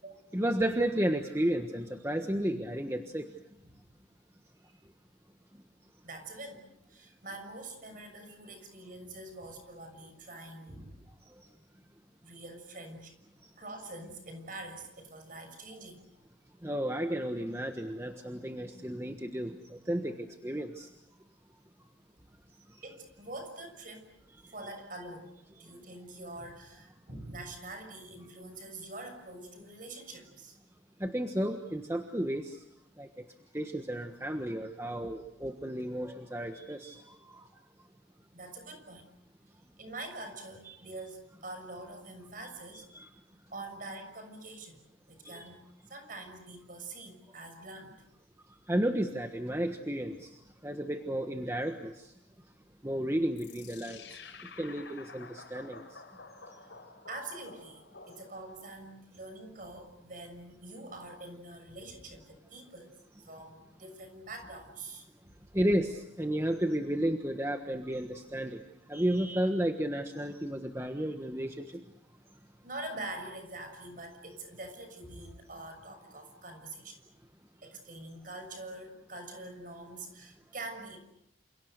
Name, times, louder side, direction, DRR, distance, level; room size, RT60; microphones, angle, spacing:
voice 1, 0.3-3.2 16.6-20.1 20.4-20.9 31.0-32.6 33.0-33.1 33.5-37.0 40.7-40.8 42.9-43.1 45.2-45.4 48.7-50.3 50.6-51.9 52.8-54.0 54.6-55.8 65.5-68.6 68.9-71.6, right 1 dB, 15° right, 5 dB, 1.4 m, -32 dB
voice 2, 6.0-11.0 12.2-13.1 13.6-16.1 22.8-24.0 24.5-25.3 25.6-30.6 38.3-39.1 39.8-42.9 43.5-44.8 45.1-48.1 57.1-65.4 72.6-77.1 77.6-81.0, right 2 dB, 45° right, 7 dB, 6.5 m, -45 dB
sound 1, 53.4-58.7, left 4 dB, 65° left, 5.5 m, -50 dB
29.0 x 28.5 x 6.7 m, 0.78 s
head